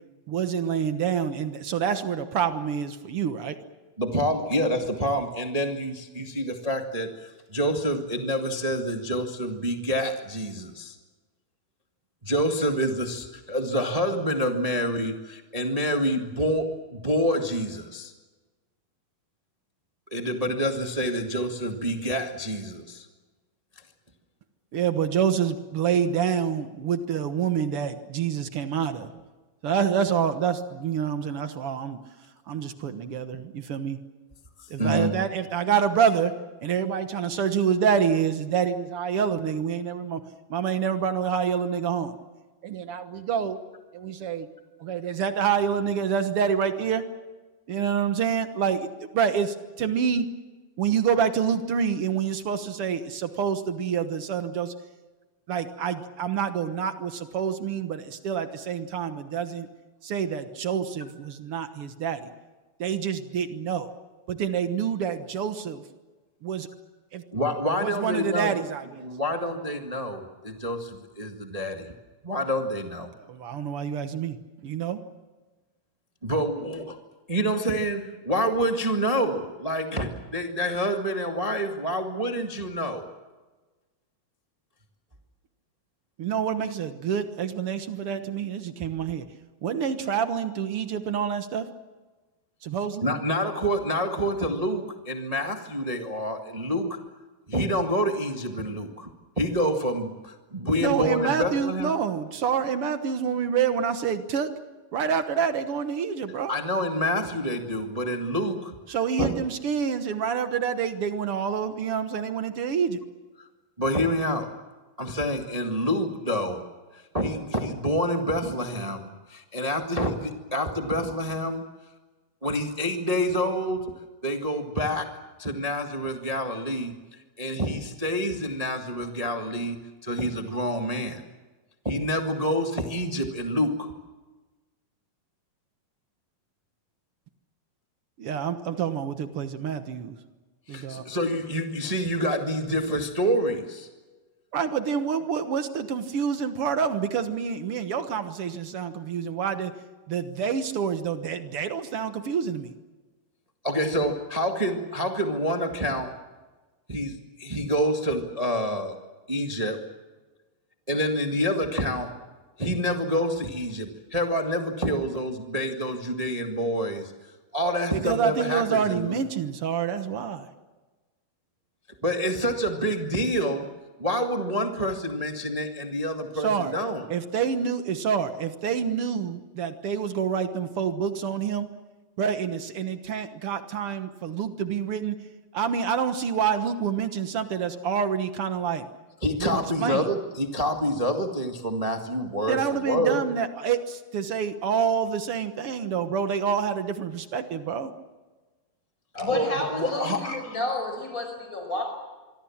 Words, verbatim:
wasn't laying down, and so that's where the problem is for you, right? The problem, yeah, that's the problem. And then you you see the fact that Joseph, it never says that Joseph begat Jesus. Joseph is the, is the husband of Mary, and Mary bore, bore Jesus. It, but it doesn't say that Joseph begat Jesus. Yeah, but Joseph laid down with the woman that Jesus came out of. So that's, that's all. That's, you know what I'm saying. That's all I'm. I'm just putting together. You feel me? If, mm-hmm. I, if that if I got a brother and everybody trying to search who his daddy is, his daddy is high yellow nigga. We ain't never. Mama ain't never brought no high yellow nigga home. And then I, we go and we say, okay, is that the high yellow nigga? That's his daddy right there. You know what I'm saying? Like, right? It's to me when you go back to Luke three and when you're supposed to say it's supposed to be of the son of Joseph. Like I, I'm not gonna knock what supposed mean, but it's still at the same time it doesn't say that Joseph was not his daddy. They just didn't know. But then they knew that Joseph was if why, why was one of the know, daddies, I guess. Why don't they know that Joseph is the daddy? Why don't they know? I don't know why you asking me. You know? But you know what I'm saying? Why would you know? Like they, that husband and wife, why wouldn't you know? You know what makes a good explanation for that to me? This just came in my head. Wasn't they traveling through Egypt and all that stuff? Supposedly? Not not according, not according to Luke and Matthew they are. And Luke, he don't go to Egypt in Luke. He go from being no, born in Matthew, in no, sorry, in Matthew's when we read, when I said took, right after that they going to Egypt, bro. I know in Matthew they do, but in Luke. So he hit them skins and right after that they, they went all over, you know what I'm saying? They went into Egypt. But hear me out. I'm saying in Luke though, he, he's born in Bethlehem. And after he, after Bethlehem, when he's eight days old, they go back to Nazareth, Galilee, and he stays in Nazareth, Galilee till he's a grown man. He never goes to Egypt in Luke. Yeah, I'm, I'm talking about what took place in Matthew's. So you, you, you see, you got these different stories. Right, but then what, what what's the confusing part of them? Because me, me and your conversations sound confusing. Why the the they stories though? They, they don't sound confusing to me. Okay, so how can how can one account he he goes to uh, Egypt, and then in the other account he never goes to Egypt. Herod never kills those ba- those Judean boys. All that because stuff I think it was already mentioned, sorry, that's why. But it's such a big deal. Why would one person mention it and the other person sorry, don't? If they knew, sorry, if they knew that they was gonna write them four books on him, right, and it's and it t- got time for Luke to be written. I mean, I don't see why Luke would mention something that's already kind of like he copies explained. other he copies other things from Matthew. Word. That would have been dumb that it's to say all the same thing though, bro. They all had a different perspective, bro. But how would Luke even know if he wasn't even walking?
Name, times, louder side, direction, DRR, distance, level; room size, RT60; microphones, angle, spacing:
voice 1, 0.3-3.6 24.7-29.1 29.6-32.0 32.5-34.0 34.7-36.3 36.6-40.2 40.5-42.2 42.6-43.6 43.9-44.5 44.8-47.0 47.7-48.9 49.1-50.3 50.8-54.7 55.5-59.7 60.0-62.3 62.8-63.9 64.3-65.8 66.4-66.7 67.1-67.2 67.8-69.1 73.3-74.4 74.6-75.0 86.2-89.2 89.6-91.7 92.6-93.1 100.8-104.5 104.9-106.5 108.9-113.0 138.2-140.1 140.7-141.0 144.5-149.7 150.1-152.7 167.9-170.5 176.4-176.8 177.1-181.7 182.2-185.1 185.5-188.9 189.4-190.1 192.5-197.9, right 7 dB, 65° right, 9 dB, 1.4 m, -27 dB
voice 2, 4.0-10.9 12.2-18.1 20.1-23.0 34.8-35.1 67.3-68.5 69.0-71.9 72.2-73.1 76.2-77.0 77.3-83.1 93.0-97.0 97.5-99.1 99.4-101.9 106.5-108.8 109.2-109.3 113.4-113.5 113.8-114.5 115.0-116.6 117.1-119.0 119.3-121.6 122.4-123.9 124.2-125.1 125.4-129.8 130.0-131.2 131.8-133.9 140.7-143.9 153.6-156.2 156.9-159.0 159.3-159.8 160.9-162.1 162.6-167.1 167.5-169.2 172.0-173.7 174.0-177.0 189.2-193.2 199.3-200.2, equal, 90° right, 3 dB, 0.3 m, -27 dB
voice 3, 199.1-201.9, left 1 dB, 20° left, 5 dB, 5.8 m, -30 dB
26.0 x 24.0 x 7.3 m, 1.2 s
omnidirectional pair, 4.3 m